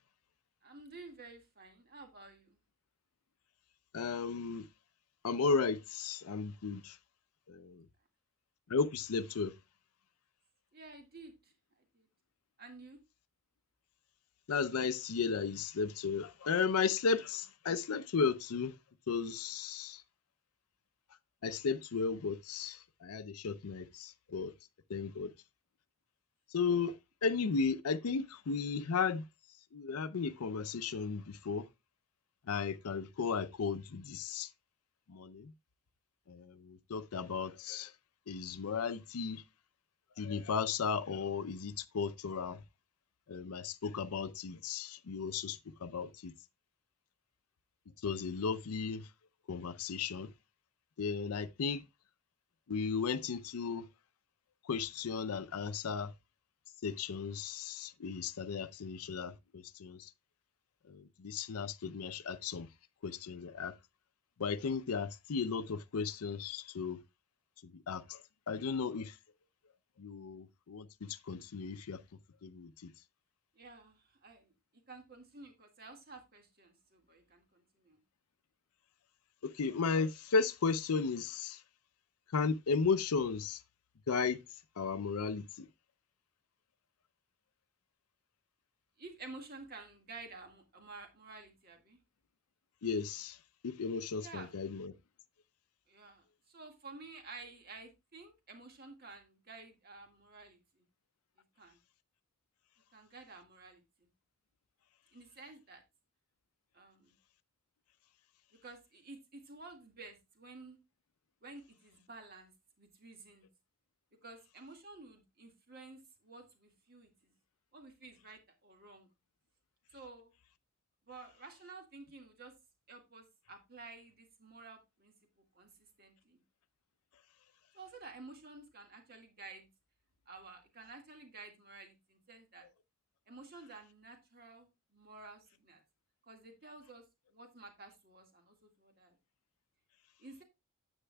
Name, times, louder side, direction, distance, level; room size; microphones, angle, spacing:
voice 1, 0.6-2.6 10.7-12.1 12.6-13.0 73.6-78.0 89.0-92.0 94.2-94.5 95.9-100.8 101.6-101.8 102.9-104.1 105.1-105.8 106.7-107.1 108.6-110.8 111.4-112.5 112.8-113.5 114.2-117.3 117.7-119.1 119.9-120.3 121.1-122.6 122.9-126.4 127.7-129.7 130.3-132.7 133.3-135.8 136.3-137.0 137.3-139.2 140.2-140.4, right 3 dB, 45° right, 1.8 m, -52 dB
voice 2, 3.9-4.7 5.2-7.0 7.5-7.9 8.7-9.5 14.5-18.7 19.1-20.0 21.4-24.5 24.9-25.3 26.5-26.9 27.2-29.2 29.7-31.7 32.5-34.5 35.1-35.5 36.3-37.9 38.3-39.4 40.2-42.6 43.3-46.3 48.0-49.1 49.5-50.3 51.0-51.8 52.7-53.9 54.6-56.1 56.8-60.1 60.9-62.7 63.0-63.7 64.4-67.0 67.7-69.2 70.0-72.0 72.4-72.9 79.4-81.6 82.3-83.6 84.1-84.4 84.8-85.7 92.8-93.4 93.6-94.9, left 5 dB, 90° left, 0.5 m, -35 dB
10.0 x 8.0 x 2.2 m
head